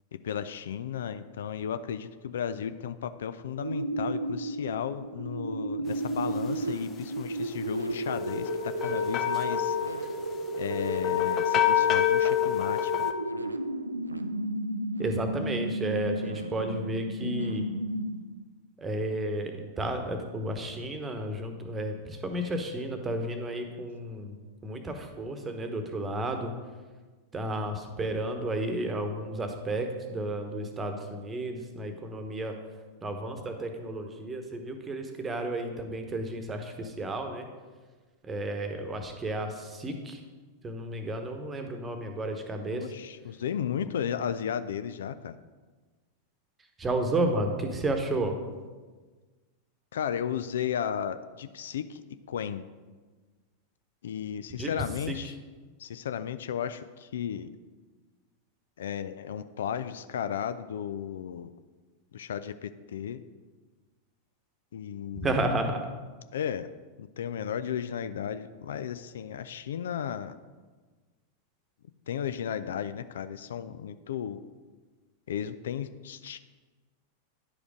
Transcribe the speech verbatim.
e pela China. Então eu acredito que o Brasil tem um papel fundamental e crucial no, nessa balança, e principalmente nesse jogo de xadrez que está cada vez mais é, se aproximando do checkmate. Exatamente, é, a gente pode ver que é, tá, a China, junto, é, principalmente a China, está vindo aí com, com muita força, né, do outro lado, está superando aí alguns aspectos da, dos Estados Unidos na economia, no avanço da tecnologia. Você viu que eles criaram aí também inteligência artificial, né? É, eu acho que é a S I C, se eu não me engano, eu não lembro o nome agora de cabeça. Poxa, usei muito as I A deles já, cara. Já usou, mano? O que, que você achou? Cara, eu usei a DeepSeek e Qwen. E, sinceramente, DeepSeek. sinceramente, eu acho que é, é um plágio descarado do, do ChatGPT. E é, não tem o menor de originalidade, mas assim, a China tem originalidade, né, cara? Eles são muito. Eles não têm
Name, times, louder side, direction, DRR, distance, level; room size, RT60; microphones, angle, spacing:
voice 1, 0.2-9.8 10.6-12.9 42.7-45.4 49.9-52.0 52.3-52.6 54.0-55.3 55.8-57.5 58.8-61.5 62.1-63.2 64.7-65.6 66.3-66.7 67.0-70.4 72.1-74.4 75.3-76.4, left 8 dB, 60° left, 12 dB, 0.3 m, -34 dB
sound 1, 3.6-18.4, right 1 dB, 85° right, 0.4 m, -33 dB
sound 2, 8.1-13.1, left 11 dB, 30° left, 0.6 m, -27 dB
voice 2, 15.0-17.6 18.8-19.5 19.8-24.4 24.6-26.5 27.3-32.5 33.0-37.4 38.2-40.2 40.6-42.8 46.8-48.3 54.6-54.7 55.1-55.2 65.2-65.8, right 1 dB, 15° right, 6 dB, 1.1 m, -32 dB
10.5 x 5.0 x 4.9 m, 1.4 s
figure-of-eight pair, 90°, 0 cm